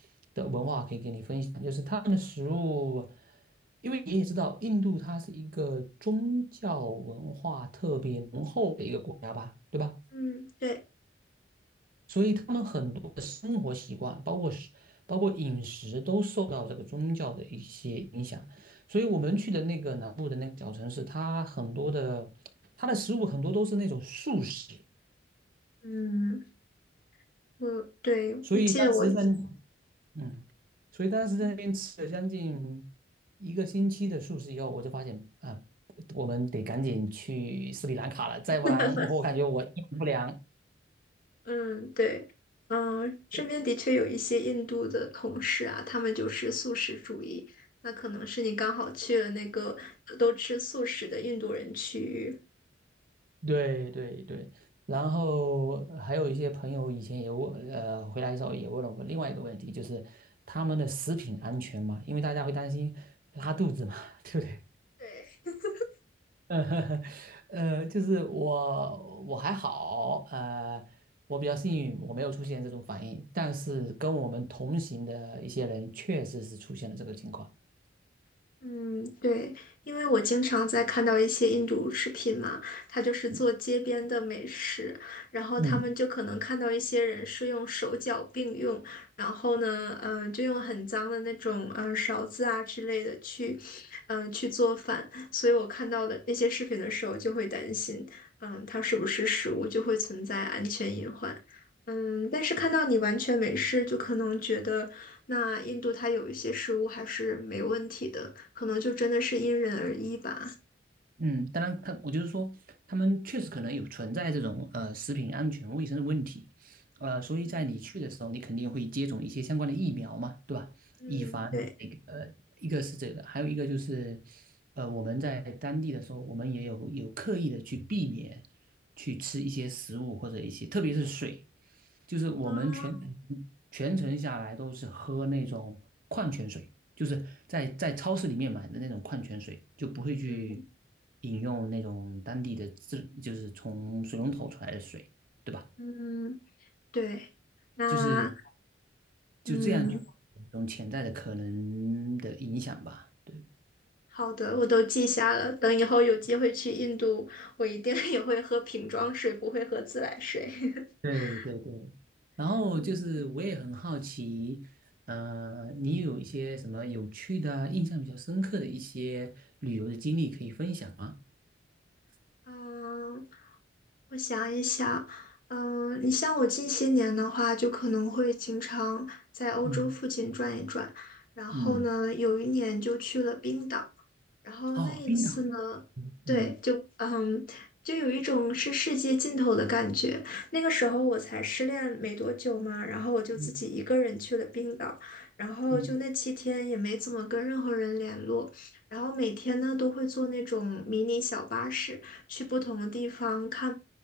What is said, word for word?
的文化可以给你分享，就是他们的食物，因为你也知道，印度它是一个宗教文化特别浓厚的一个国家吧，对吧？嗯，对。所以他们很多的生活习惯，包括包括饮食，都受到这个宗教的一些影响。所以我们去的那个南部的那个小城市，它很多的它的食物很多都是那种素食，嗯，我对，所以我记得我当时在嗯，所以当时在那边吃了将近一个星期的素食以后，我就发现啊，我们得赶紧去斯里兰卡了，再不然我感觉我营养不良。嗯，对，嗯，身边的确有一些印度的同事啊，他们就是素食主义，那可能是你刚好去了那个都吃素食的印度人区域。对对对，然后还有一些朋友以前也问，呃，回来的时候也问了我另外一个问题，就是他们的食品安全嘛，因为大家会担心拉肚子嘛，对不对？对，呃，呃，就是我我还好，呃，我比较幸运，我没有出现这种反应，但是跟我们同行的一些人确实是出现了这个情况。嗯，对，因为我经常在看到一些印度视频嘛，他就是做街边的美食，然后他嗯们就可能看到一些人是用手脚并用，然后呢，嗯、就用很脏的那种嗯、呃勺子啊之类的去，嗯、去做饭，所以我看到的那些视频的时候就会担心，嗯，它是不是食物就会存在安全隐患。嗯，但是看到你完全没事，就可能觉得那印度它有一些食物还是没问题的，可能就真的是因人而异吧。嗯，当然他我就是说，他们确实可能有存在这种呃食品安全卫生的问题，呃，所以在你去的时候，你肯定会接种一些相关的疫苗嘛，对吧？以嗯，防对，那个呃，一个是这个，还有一个就是，呃，我们在当地的时候，我们也有有刻意的去避免去吃一些食物或者一些，特别是水，就是我们全哦，全程下来都是喝那种矿泉水，就是在在超市里面买的那种矿泉水，就不会去饮用那种当地的自，就是从水龙头出来的水，对吧？嗯，对，那就是就这样就嗯，有一种潜在的可能的影响吧。对，好的，我都记下了，等以后有机会去印度，我一定也会喝瓶装水，不会喝自来水。对对对。然后就是我也很好奇，呃，你有一些什么有趣的啊印象比较深刻的一些旅游的经历可以分享吗？嗯，我想一想，嗯，你像我近些年的话，就可能会经常在欧洲嗯附近转一转，然后嗯。呢，有一年就去了冰岛，然后那哦，一冰岛。次呢，对，嗯嗯就嗯，就有一种是世界尽头的感觉。那个时候我才失恋没多久嘛，然后我就自己一个人去了冰岛，然后就嗯那七天也没怎么跟任何人联络，然后每天呢都会坐那种迷你小巴士。去不同的地方看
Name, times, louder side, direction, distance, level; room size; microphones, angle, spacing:
voice 1, 0.4-3.1 3.8-10.0 12.1-14.7 15.1-22.3 22.8-24.8 28.5-29.4 30.1-30.4 30.9-32.8 33.4-35.6 36.0-40.4 43.3-43.4 53.4-63.1 63.3-64.6 66.5-70.9 71.3-77.5 83.3-83.4 85.6-85.8 111.2-112.6 112.9-120.7 121.1-122.3 122.6-124.4 124.8-128.4 129.0-131.4 132.1-133.4 133.7-135.8 136.1-136.7 137.0-140.6 141.2-145.0 145.5-145.6 147.9-148.2 149.4-150.0 150.4-153.4 161.0-161.9 162.4-164.7 165.1-169.3 169.6-171.2 179.6-179.9 181.5-181.8 184.7-185.4 186.0-186.5 193.4-193.5 195.7-195.9, right 2 dB, 50° right, 1.0 m, -33 dB
voice 2, 10.1-10.8 25.8-26.4 27.6-29.1 31.4-31.5 38.6-39.1 41.5-42.3 42.7-47.4 47.8-52.4 65.0-65.9 78.6-110.5 117.5-117.6 121.0-121.7 132.5-132.9 140.3-140.5 145.8-146.4 146.9-147.3 147.8-148.3 149.5-150.0 154.1-160.9 161.1-161.4 162.8-162.9 172.5-173.4 174.1-183.9 184.4-185.8 186.3-203.7, left 2 dB, 50° left, 1.7 m, -31 dB
9.9 x 4.4 x 3.8 m
head